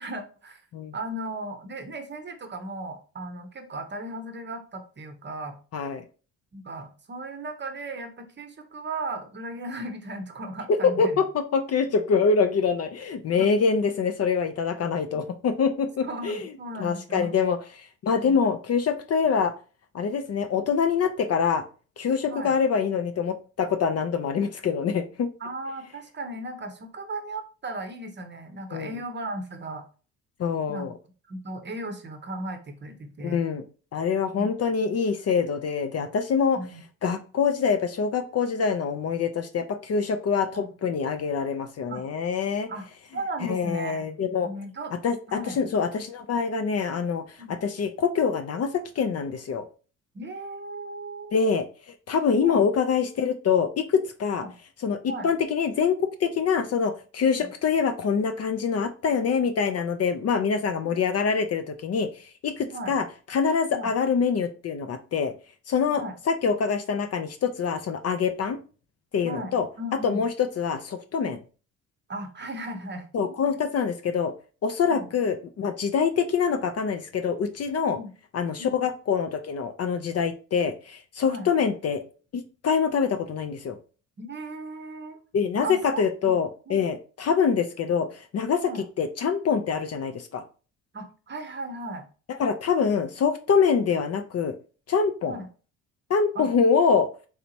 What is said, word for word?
あうん。の、で、ね、先生とかも、あの、結構当たり外れがあったっていうか、はい。なんか、そういう中で、やっぱ給食は裏切らないみたいなところがあったんで、給食は裏切らない。名言ですね。それはいただかないと。そう、そうなんで確かに、すよ。でも、まあでも、給食といえば、あれですね、大人になってから、給食があはい。ればいいのにと思ったことは何度もありますけどね。ああ、確かになんか職場にあったらいいですよね。なんか栄うん。養バランスが、なんか、そちゃんと栄養士が考えてくれてう。うて、ん。あれはうん、本当にいい制度で、で、私もうん、学校時代、やっぱ小学校時代の思い出として、やっぱ給食はトップに挙げられますよあ、ね。あ、そうなんですね。えー、でも、ね、ど、あた、私の、はい。そう、私の場合がね、あの、私、故郷が長崎県なんですよ。えー、で、多分今お伺いしてると、いくつか、その一はい。般的に全国的な、その給食といえばこんな感じのあったよね、みたいなので、まあ皆さんが盛り上がられてる時に、いくつはい。か必ず上はい。がるメニューっていうのがあって、その、はい。さっきお伺いした中に一つは、その揚げパンっていうのはい。と、うんあともううん。一つはソフト麺。あ、はいはいはい。そう、この二つなんですけど、おそらうん。く、まあ、時代的なのかわかんないですけど、うちの、うん。あの、小うん。学校の時のあの時代って、ソフトは麺って一回も食べたことないんですよ。い。えー、で、なあ、ぜかというそう。と、うん。えー多分ですけど、長崎っはい。てちゃんぽんってあるじゃないですか。あ、はいはいはい。だから多分ソフト麺ではなく、ちゃんぽん。はい。ちゃんぽあ、んを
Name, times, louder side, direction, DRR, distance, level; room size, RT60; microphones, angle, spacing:
voice 1, 0.0-0.6 0.9-5.6 6.5-11.2 13.4-13.5 16.0-17.3 18.2-18.4 22.3-22.5 25.4-29.8 30.7-30.9 31.3-33.4 34.4-34.5 36.5-36.8 40.5-40.7 41.9-42.0 42.7-42.9 43.1-44.0 44.4-44.9 45.3-45.6 47.4-47.5 50.1-51.4 52.4-52.6 54.4-54.5 55.1-55.3 57.3-57.5 60.8-60.9 62.7-62.9 63.7-63.9 65.9-66.2 69.2-70.2 72.1-73.1 74.9-75.1 77.9-78.1 78.6-78.8 81.2-81.5 84.2-85.2 85.6-86.3 86.7-86.8 88.6-88.8 90.9-92.1 95.2-95.5 96.3-96.5, right 1 dB, 30° right, 6 dB, 0.7 m, -36 dB
voice 2, 5.7-6.0 10.7-16.5 16.8-19.5 19.9-21.6 22.0-25.3 28.7-29.0 30.4-30.9 33.2-33.6 33.9-36.6 37.0-42.7 43.5-44.5 45.0-49.7 51.3-51.7 52.1-54.4 54.8-62.1 62.4-65.3 65.7-68.6 69.1-69.7 70.0-71.4 73.1-74.3 74.6-78.0 78.3-82.0 82.3-83.8 85.3-88.7 89.0-90.4 92.3-94.5 94.9-95.4 96.1-97.1, left 6 dB, 40° left, 7 dB, 0.5 m, -25 dB
3.3 x 2.8 x 2.7 m, 0.36 s
hypercardioid pair, 60°, 38 cm